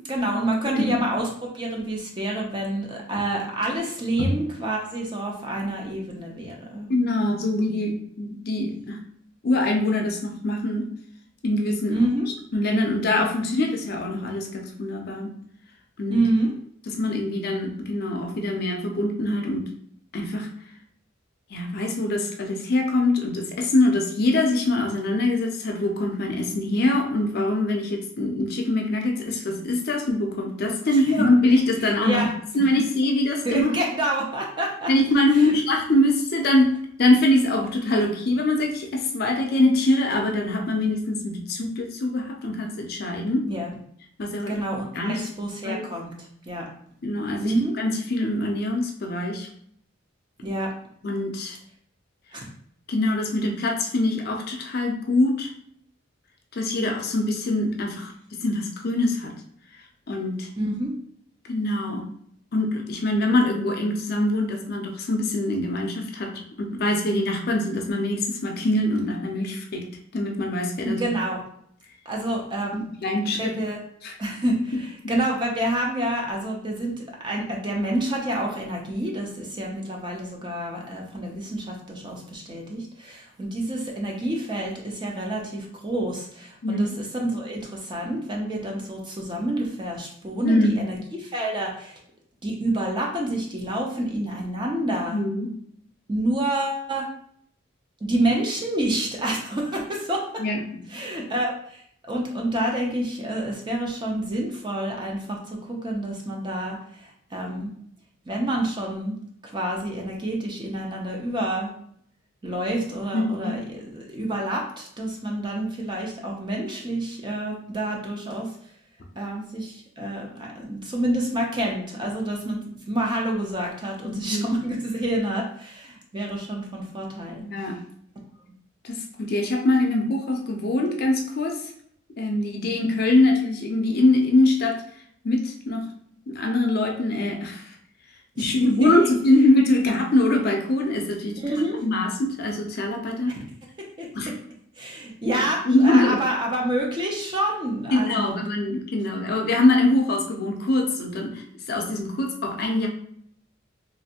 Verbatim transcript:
Genau, und man könnte ja mal ausprobieren, wie es wäre, wenn äh, alles Leben quasi so auf einer Ebene wäre. Genau, so wie die, die Ureinwohner das noch machen in gewissen mhm. Ländern. Und da funktioniert es ja auch noch alles ganz wunderbar. Und mhm. dass man irgendwie dann genau auch wieder mehr Verbundenheit und einfach ja, weiß, wo das alles herkommt und das Essen und dass jeder sich mal auseinandergesetzt hat, wo kommt mein Essen her und warum, wenn ich jetzt ein Chicken McNuggets esse, was ist das und wo kommt das denn her und will ich das dann auch ja. noch essen, wenn ich sehe, wie das genau. Wenn ich mal einen Huhn schlachten müsste, dann, dann finde ich es auch total okay, wenn man sagt, ich esse weiter gerne Tiere, aber dann hat man wenigstens einen Bezug dazu gehabt und kann es entscheiden. Ja, was er genau, und weiß, wo es herkommt. Ja. Genau, also ich habe ganz viel im Ernährungsbereich. Ja. Und genau das mit dem Platz finde ich auch total gut, dass jeder auch so ein bisschen einfach ein bisschen was Grünes hat. Und mhm. genau. Und ich meine, wenn man irgendwo eng zusammen wohnt, dass man doch so ein bisschen eine Gemeinschaft hat und weiß, wer die Nachbarn sind, dass man wenigstens mal klingelt und nach einer Milch fragt, damit man weiß, wer das ist. Genau. Also, ähm, wir, genau, weil wir haben ja, also wir sind, ein, der Mensch hat ja auch Energie, das ist ja mittlerweile sogar äh, von der Wissenschaft durchaus bestätigt. Und dieses Energiefeld ist ja relativ groß. Und das ist dann so interessant, wenn wir dann so zusammengefärscht wohnen, mhm. die Energiefelder, die überlappen sich, die laufen ineinander. Mhm. Nur die Menschen nicht. Also, so. Ja. äh, Und, und da denke ich, es wäre schon sinnvoll, einfach zu gucken, dass man da, ähm, wenn man schon quasi energetisch ineinander überläuft oder, mhm. oder überlappt, dass man dann vielleicht auch menschlich äh, da durchaus äh, sich äh, zumindest mal kennt. Also, dass man mal Hallo gesagt hat und sich schon mal gesehen hat, wäre schon von Vorteil. Ja, das ist gut. Ja, ich habe mal in einem Hochhaus gewohnt, ganz kurz. Ähm, die Idee in Köln natürlich irgendwie in der Innenstadt mit noch anderen Leuten äh, eine schöne Wohnung zu finden mit Garten oder Balkon ist natürlich total anmaßend als Sozialarbeiter. Ja, aber, aber möglich schon. Genau, wenn man, genau. Aber wir haben dann im Hochhaus gewohnt, kurz, und dann ist aus diesem Kurz auch ein Jahr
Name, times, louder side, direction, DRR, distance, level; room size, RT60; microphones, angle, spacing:
voice 1, 0.1-6.9 11.9-12.3 16.1-16.5 30.9-31.3 31.8-32.3 33.4-34.9 35.3-35.5 43.5-43.7 44.5-46.6 47.4-47.7 50.4-50.7 52.3-52.4 60.6-60.9 70.8-71.4 72.1-72.9 73.4-73.8 74.2-92.0 92.4-95.2 96.1-97.1 98.0-100.4 100.9-107.7 108.2-109.2 109.5-111.7 112.4-118.6 119.1-122.6 122.9-127.4 138.4-139.1 141.4-141.8 143.3-143.4 144.0-144.3 144.8-148.4, right 1 dB, 25° right, -1 dB, 0.5 m, -28 dB
voice 2, 6.9-9.0 9.4-10.9 11.4-12.0 12.5-15.3 16.0-16.2 16.9-19.6 20.1-20.5 21.5-32.2 32.5-33.7 34.9-43.4 44.2-44.5 44.9-45.2 45.6-45.9 47.0-49.5 51.0-51.6 52.9-55.5 56.5-58.1 58.4-59.3 60.1-60.5 61.5-62.1 62.5-66.3 66.6-69.9 70.1-71.0 72.8-73.5 74.0-74.1 74.7-74.8 86.6-86.9 90.4-90.8 95.1-95.5 100.4-100.6 113.1-113.5 124.0-124.5 127.4-127.8 128.8-131.6 132.2-134.8 135.2-135.8 136.3-137.7 138.4-141.4 141.8-143.4 144.1-144.3 145.3-146.2 147.9-152.9, left 2 dB, 50° left, 3 dB, 0.5 m, -23 dB
3.2 x 2.5 x 2.8 m, 0.66 s
head